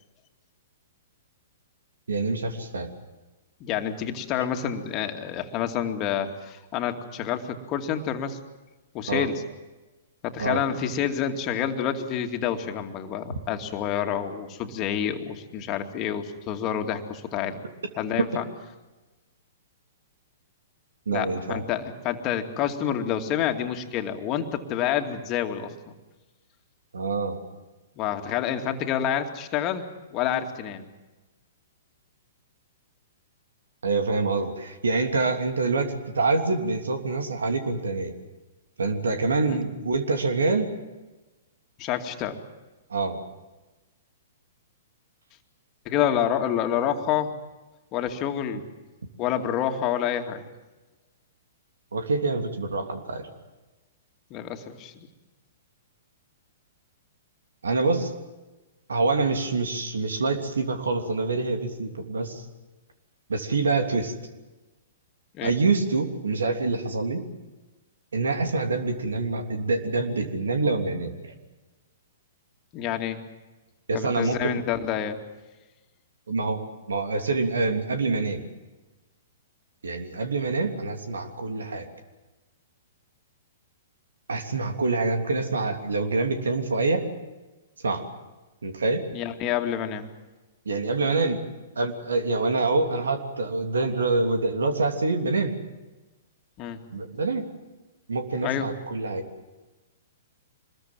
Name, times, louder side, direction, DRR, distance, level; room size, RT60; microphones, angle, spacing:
voice 1, 2.1-2.9 9.1-9.3 10.4-10.6 13.3-13.4 18.2-18.3 21.1-21.6 26.9-27.4 33.8-38.1 38.8-40.7 42.9-43.2 51.9-53.3 57.6-58.1 58.9-62.4 63.3-64.1 65.4-67.2 68.1-71.3 73.9-74.6 76.3-76.6 76.9-78.4 79.8-81.9 84.3-87.1 87.8-88.0 88.6-89.0 90.6-91.4 91.8-95.5 96.9-97.4 98.1-99.2, right 3 dB, 75° right, 6 dB, 3.1 m, -26 dB
voice 2, 3.6-8.4 8.9-9.4 10.2-17.6 18.0-18.5 21.1-25.7 28.0-30.8 39.4-39.6 41.8-42.4 45.8-47.3 47.9-48.6 49.2-50.4 54.3-55.1 65.3-65.5 72.7-73.2 73.9-75.2 89.1-90.0 96.6-96.8 98.4-98.7, left 9 dB, 35° left, 5 dB, 2.4 m, -28 dB
25.5 x 21.0 x 7.7 m, 1.1 s
figure-of-eight pair, 115°, 0 cm